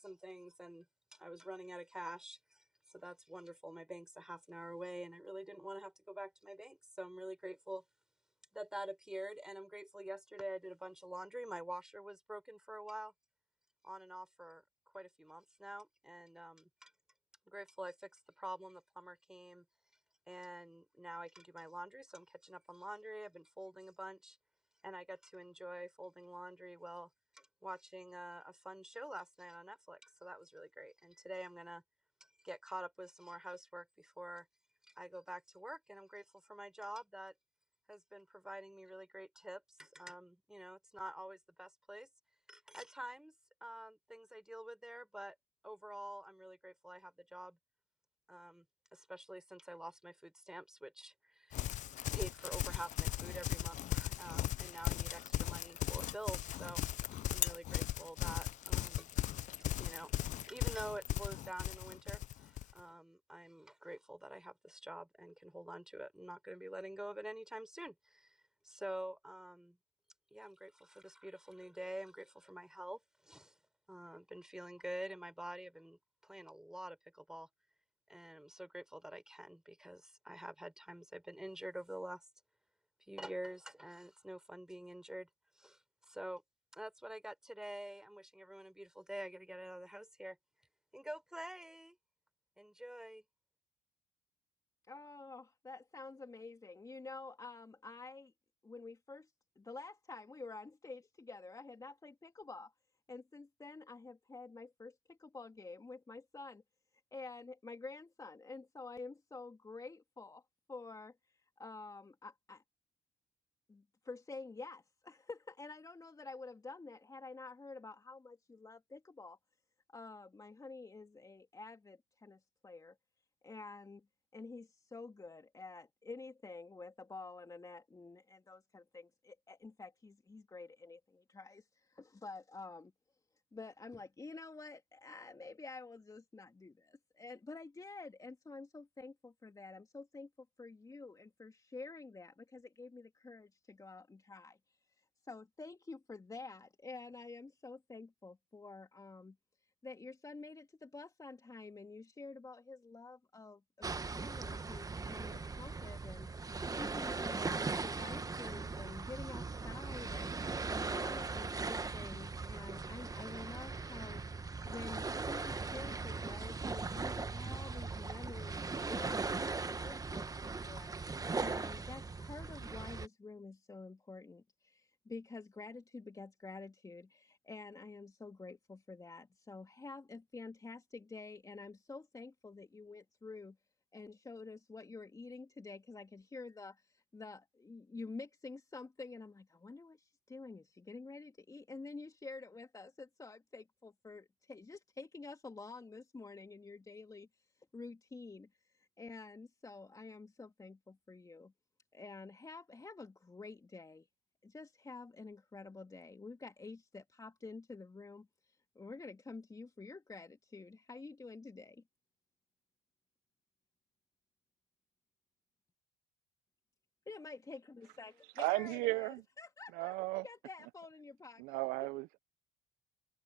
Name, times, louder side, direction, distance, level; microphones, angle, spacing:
voice 1, 0.0-0.9 1.1-2.6 2.9-7.8 8.5-13.1 13.8-14.6 14.9-16.9 17.5-18.1 18.4-19.7 20.3-24.4 24.8-27.1 27.3-31.8 32.4-34.5 35.0-37.3 37.9-42.1 42.5-43.3 43.6-45.4 45.6-47.6 48.3-48.6 48.9-51.6 52.1-56.8 57.3-59.1 59.8-60.1 60.5-68.4 68.6-69.8 70.3-73.5 73.9-77.5 78.1-82.2 83.1-85.3 85.6-85.8 86.1-86.4 86.7-90.4 90.9-92.0 92.6-93.2, right 1 dB, 5° right, 5.6 m, -48 dB
Livestock farm animals working animals, 51.5-62.7, left 13 dB, 55° left, 0.7 m, -37 dB
voice 2, 94.9-98.3 98.6-99.3 99.6-102.7 103.1-106.6 107.1-111.2 111.6-112.6 113.7-119.4 119.9-123.0 123.4-124.1 124.3-132.9 133.5-144.6 145.0-149.4 149.8-160.4 160.7-183.6 183.9-197.3 197.7-198.5 198.7-201.5 201.9-204.1 204.4-211.8 217.1-220.0 220.2-221.4, left 3 dB, 25° left, 2.6 m, -50 dB
sound 1, 153.8-173.1, right 4 dB, 25° right, 1.7 m, -39 dB
voice 3, 218.4-219.2 219.7-220.2 221.4-222.2, right 22 dB, 75° right, 1.1 m, -35 dB
hypercardioid pair, 60°, 15 cm